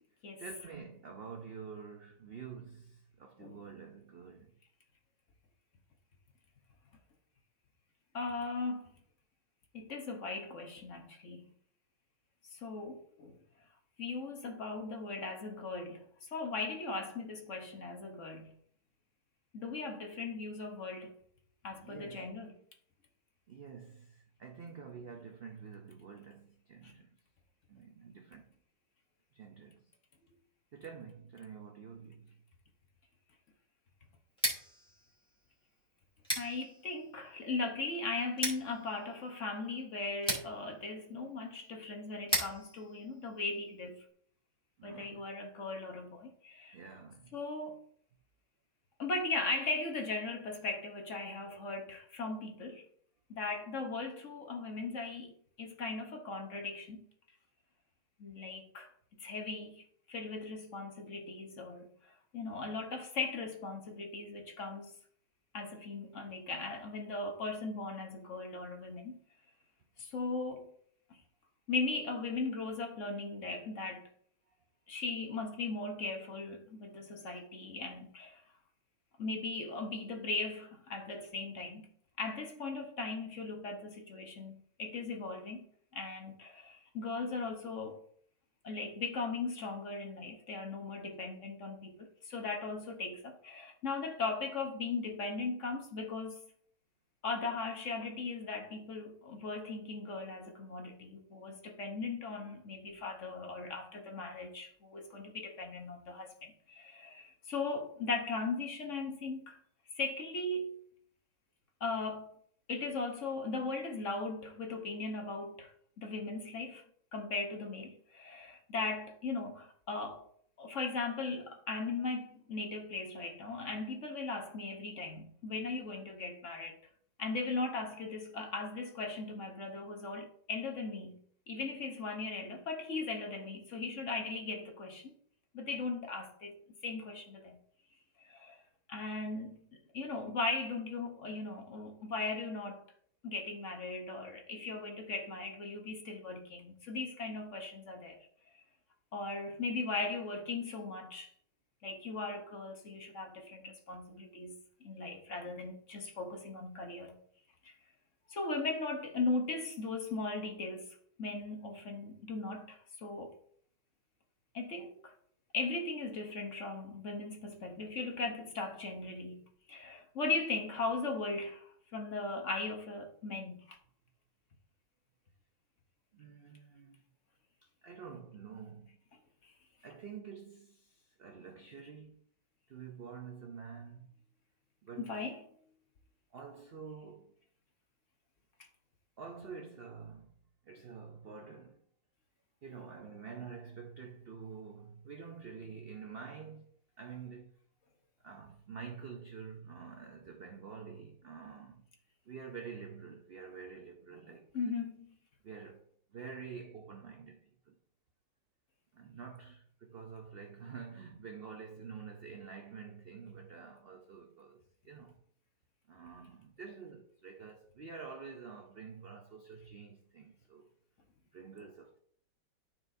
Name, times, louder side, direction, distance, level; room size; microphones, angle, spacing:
voice 1, 0.4-4.5 21.8-22.3 23.5-27.2 27.7-28.6 29.3-29.9 30.7-32.4 44.8-45.2 46.7-47.4 176.1-177.0 177.6-179.0 179.8-182.2 182.7-184.1 184.8-185.2 186.3-187.3 189.2-190.3 190.6-191.8 192.6-196.7 197.0-197.5 198.2-201.9 202.3-204.5 205.4-205.8 206.1-207.8 208.9-215.2 215.9-220.7 221.3-222.0, right 6 dB, 70° right, 0.5 m, -48 dB
voice 2, 8.1-8.9 9.7-11.5 12.5-13.4 14.0-18.5 19.5-21.2 21.6-22.6 26.8-26.9 36.4-44.0 44.8-46.8 47.3-47.8 49.0-52.8 53.3-55.3 55.6-57.1 58.2-58.9 59.2-64.9 65.5-69.2 70.0-70.7 71.7-74.1 74.9-78.4 79.2-81.9 82.2-85.7 85.9-88.0 88.6-96.5 97.2-109.6 109.9-110.8 111.8-112.3 112.7-116.8 117.1-120.3 120.6-126.8 127.2-131.2 131.5-135.1 135.5-136.6 136.8-137.6 138.2-138.6 138.9-142.8 143.2-148.2 148.5-148.6 149.1-151.3 151.8-157.2 157.6-157.7 158.3-163.3 164.5-165.1 165.5-173.8 185.0-185.4 204.5-205.1, left 3 dB, 50° left, 1.2 m, -38 dB
Scissors, 34.3-44.1, right 1 dB, 5° left, 2.4 m, -40 dB
13.0 x 4.5 x 2.7 m
omnidirectional pair, 1.9 m